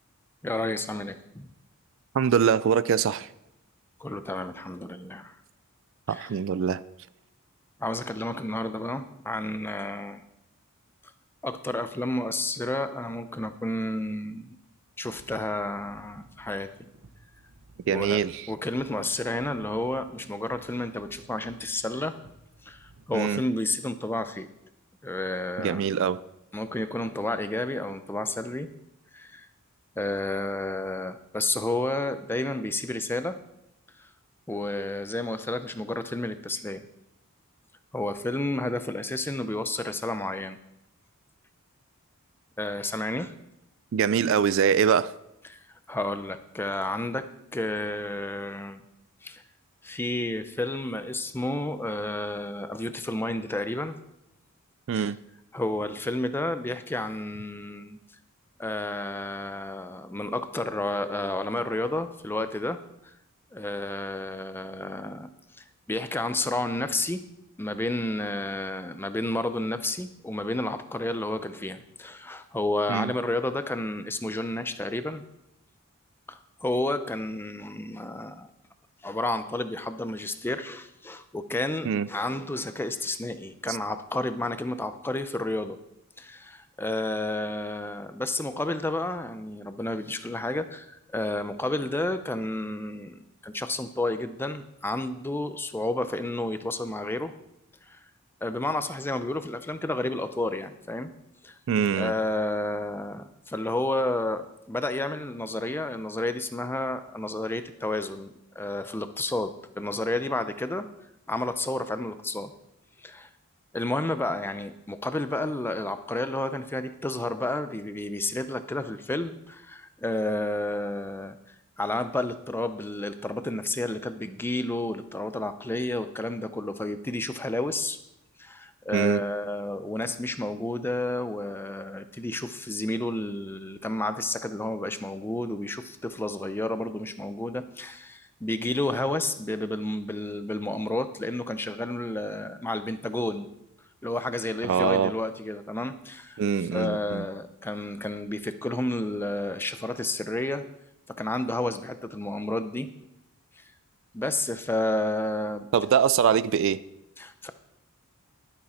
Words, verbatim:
يا ريس عامل ايه؟ الحمد لله، اخبارك يا صاحبي؟ كله تمام الحمد لله. الحمد لله. عاوز اكلمك النهارده بقى عن آه، اكتر افلام مؤثرة انا ممكن اكون شفتها في حياتي. و... جميل. وكلمة مؤثرة هنا اللي هو مش مجرد فيلم انت بتشوفه عشان تتسلى، هو فيلم امم بيسيب انطباع فيك. آه، جميل أوي. ممكن يكون انطباع ايجابي او انطباع سلبي. آه، بس هو دايما بيسيب رسالة، وزي ما قلت لك مش مجرد فيلم للتسلية، هو فيلم هدفه الأساسي إنه بيوصل رسالة معينة. آه سامعني؟ جميل أوي، زي ايه بقى؟ هقول لك. آه عندك آه في فيلم اسمه آه A Beautiful Mind تقريبا. امم هو الفيلم ده بيحكي عن آه من أكتر آه علماء الرياضة في الوقت ده. آه بيحكي عن صراعه النفسي ما بين آه ما بين مرضه النفسي وما بين العبقرية اللي هو كان فيها. هو عالم امم الرياضة ده كان اسمه جون ناش تقريبا. هو كان آه، عبارة عن طالب بيحضر ماجستير، وكان امم عنده ذكاء استثنائي، كان عبقري بمعنى كلمة عبقري في الرياضة. آه، بس مقابل ده بقى يعني ربنا ما بيديش كل حاجة. آه، مقابل ده كان كان شخص انطوائي جدا، عنده صعوبة في انه يتواصل مع غيره. آه، بمعنى صح زي ما بيقولوا في الافلام كده غريب الاطوار، يعني فاهم. امم آه، فاللي هو بدأ يعمل نظرية. النظرية دي اسمها نظرية التوازن آه، في الاقتصاد. النظرية دي بعد كده عملت ثورة في علم الاقتصاد. المهم بقى يعني مقابل بقى العبقرية اللي هو كان فيها دي بتظهر بقى بي- بي- بيسرد لك كده في الفيلم آه، علامات بقى الاضطراب، الاضطرابات النفسية اللي كانت بتجيله، والاضطرابات العقلية والكلام ده كله، فبيبتدي يشوف هلاوس امم آه، وناس مش موجودة، وابتدي يشوف زميله اللي كان معاه في السكن اللي هو مبقاش موجود، وبيشوف طفلة صغيرة برضو مش موجودة. بيجيله هوس ب- ب- بال- بال- بالمؤامرات، لأنه كان شغال آه، مع البنتاجون، اللي هو حاجة زي الاف بي اي اه دلوقتي كده، تمام. امم فكان كان بيفك لهم ال- الشفرات السرية، فكان عنده هوس بحتة المؤامرات دي. بس ف طب ده أثر عليك بإيه؟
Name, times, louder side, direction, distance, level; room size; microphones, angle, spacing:
voice 1, 0.4-1.5 4.0-5.3 6.1-6.3 7.8-10.2 11.4-14.5 15.0-16.7 17.9-18.2 18.5-22.1 22.6-24.5 25.0-25.8 26.5-28.7 29.1-29.5 30.0-33.4 34.0-34.1 34.5-36.8 37.9-40.6 42.6-43.3 45.5-45.6 45.9-47.3 47.5-48.8 49.2-49.4 49.8-53.9 54.9-55.1 55.5-58.0 58.6-62.8 63.0-63.1 63.5-65.3 65.9-67.2 67.6-75.2 76.3-78.5 79.0-85.8 86.2-97.3 97.9-98.0 98.4-101.1 101.4-101.6 102.0-110.9 111.3-112.5 113.0-113.3 113.7-121.4 121.8-128.0 128.4-143.5 144.0-146.4 146.7-150.6 151.2-152.9 153.6-153.7 154.1-155.7 157.2-157.5, left 1 dB, 10° left, 0.5 m, -31 dB
voice 2, 2.1-3.3 6.1-6.8 17.9-18.5 23.1-23.4 25.6-26.2 43.9-45.1 54.9-55.2 72.9-73.1 81.9-82.1 83.7-83.8 101.7-102.1 128.9-129.2 144.6-145.1 146.4-147.3 155.7-156.8, right 7 dB, 65° right, 0.4 m, -23 dB
Windshield Wipers, 15.1-23.1, right 2 dB, 85° right, 1.1 m, -55 dB
11.5 x 9.8 x 4.3 m
head